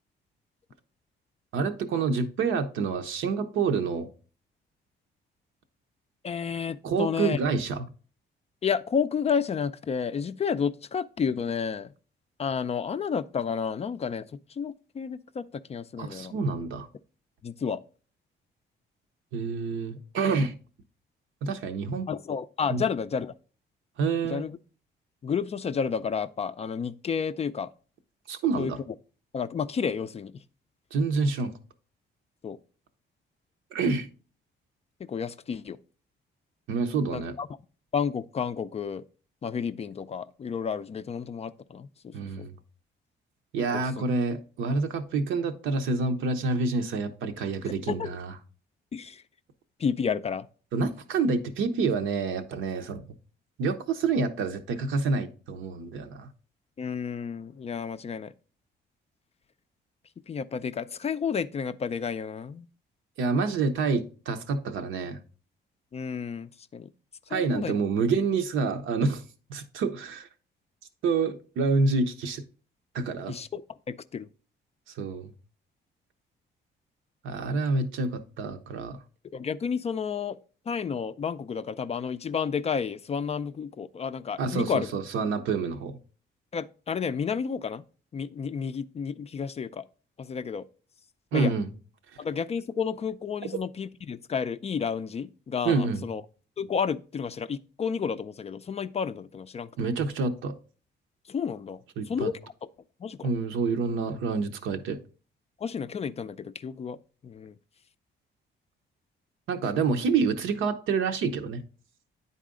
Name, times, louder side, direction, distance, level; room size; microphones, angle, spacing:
voice 1, 1.5-4.1 6.8-7.8 16.0-16.9 19.3-20.5 21.4-22.1 22.7-22.8 24.0-24.4 28.3-28.8 30.9-31.5 33.7-34.1 36.7-37.3 42.1-42.5 43.5-48.3 50.7-53.0 53.6-56.3 63.2-65.2 67.3-69.2 69.5-70.3 71.0-72.4 72.9-73.3 75.0-75.3 77.2-79.0 84.4-86.0 91.3-91.7 95.6-96.1 99.8-100.6 102.0-102.3 103.2-105.0 109.5-111.6, right 4 dB, 80° right, 0.8 m, -27 dB
voice 2, 6.2-7.4 8.6-11.9 12.4-16.3 17.4-17.8 22.1-23.3 24.2-24.6 25.2-27.7 28.6-28.7 29.3-30.4 32.4-32.6 35.1-35.8 37.1-37.5 37.9-39.0 39.4-42.5 43.7-44.0 47.9-48.1 48.9-49.2 49.8-50.5 56.8-58.3 60.3-62.7 65.9-66.9 67.3-67.8 73.3-73.6 73.9-74.3 79.3-80.4 80.7-84.9 86.5-87.8 88.1-89.8 90.2-90.6 91.3-91.5 92.2-96.2 96.6-99.7 101.3-101.8 102.1-102.4 103.0-103.3 105.6-107.0 107.2-107.5, left 6 dB, 30° left, 0.4 m, -31 dB
9.3 x 4.1 x 3.7 m
cardioid pair, 90°, 20 cm